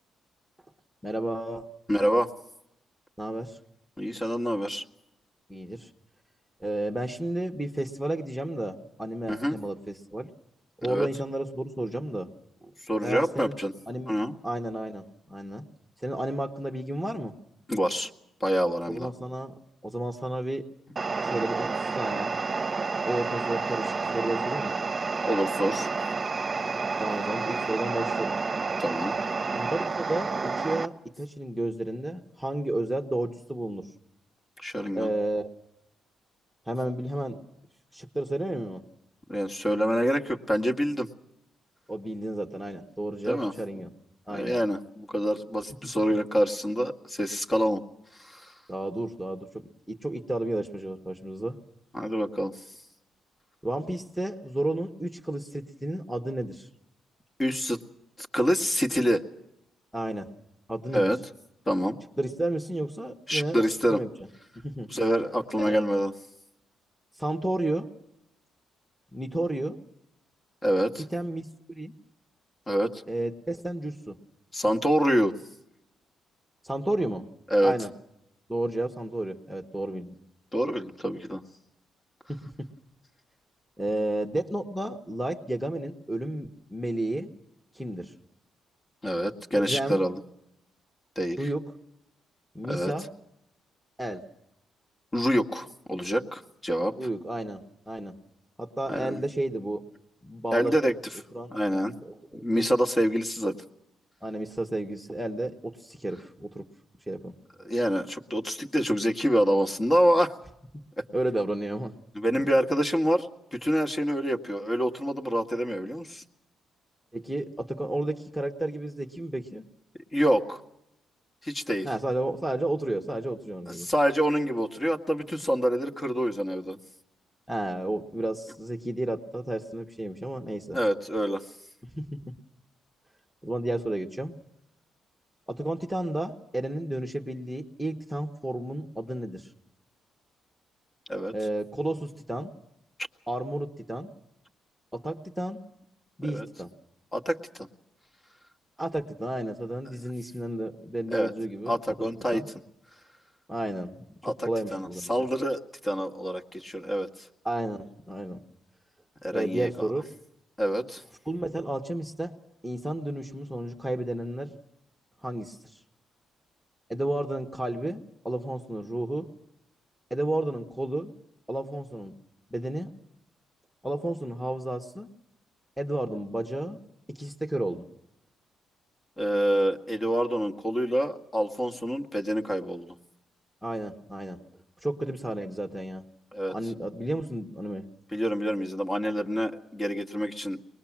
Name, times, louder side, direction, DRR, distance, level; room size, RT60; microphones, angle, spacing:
voice 1, 1.0-1.7 3.2-3.6 5.5-5.9 6.6-10.3 10.8-12.3 12.6-12.7 13.0-13.6 13.9-14.1 14.4-15.7 16.0-17.3 18.9-20.6 21.2-22.4 23.0-24.8 27.0-28.4 29.5-33.9 34.9-35.5 36.7-37.4 37.9-38.8 41.9-43.9 44.3-44.5 48.7-51.6 53.6-56.7 59.9-60.3 60.7-61.1 62.2-63.6 63.9-64.1 64.5-64.9 65.6-65.7 67.2-67.9 69.1-69.8 71.1-71.9 73.1-74.2 76.6-77.2 77.6-77.9 78.5-80.2 82.3-82.7 83.8-87.3 87.7-88.1 89.5-90.0 91.4-91.6 92.5-93.1 94.0-94.2 97.0-98.1 98.6-99.8 100.2-100.7 101.3-101.6 102.0-102.6 104.2-106.6 107.1-107.3 111.1-111.9 117.1-119.6 121.8-123.9 127.5-130.8 131.9-132.3 133.4-134.3 135.5-139.5 141.3-142.5 143.3-144.1 144.9-145.6 146.2-146.7 148.8-151.7 152.0-152.1 152.3-152.5 153.5-155.1 157.4-158.4 159.3-160.0 161.3-162.3 162.6-164.6 165.2-165.8 166.9-169.3 170.1-171.1 171.5-172.1 172.5-172.9 173.8-175.1 175.8-176.8 177.1-177.8 183.6-184.4 184.8-186.1 186.5-187.9, right 1 dB, 5° right, 2 dB, 1.6 m, -32 dB
voice 2, 1.9-2.3 4.0-4.8 9.3-9.6 10.8-11.1 12.8-13.7 14.1-14.4 17.7-18.1 18.4-19.1 25.2-25.9 28.8-29.1 34.6-35.1 39.3-41.1 43.2-43.5 44.3-47.8 48.1-48.5 51.9-52.8 57.4-57.8 58.2-59.2 60.9-61.2 61.7-62.0 63.3-64.0 64.9-66.1 70.6-71.0 72.7-73.0 74.5-75.3 77.5-77.8 80.5-81.4 89.0-90.2 91.2-91.5 92.7-92.9 95.1-96.9 98.9-99.2 100.5-100.9 101.5-101.9 102.3-103.6 107.6-110.3 111.0-111.1 112.1-116.2 120.1-120.6 121.4-121.9 123.7-126.8 130.7-131.5 141.1-141.3 146.3-146.5 147.1-147.7 151.1-151.3 151.7-152.4 154.2-157.3 159.2-159.9 160.6-161.0 179.2-182.9 186.3-186.5 188.1-190.6, equal, 25° left, 3 dB, 2.1 m, -26 dB
sound 1, 21.0-30.9, right 4 dB, 30° right, 1.2 m, -30 dB
23.5 x 20.5 x 7.4 m, 0.80 s
cardioid pair, 90°, 0 cm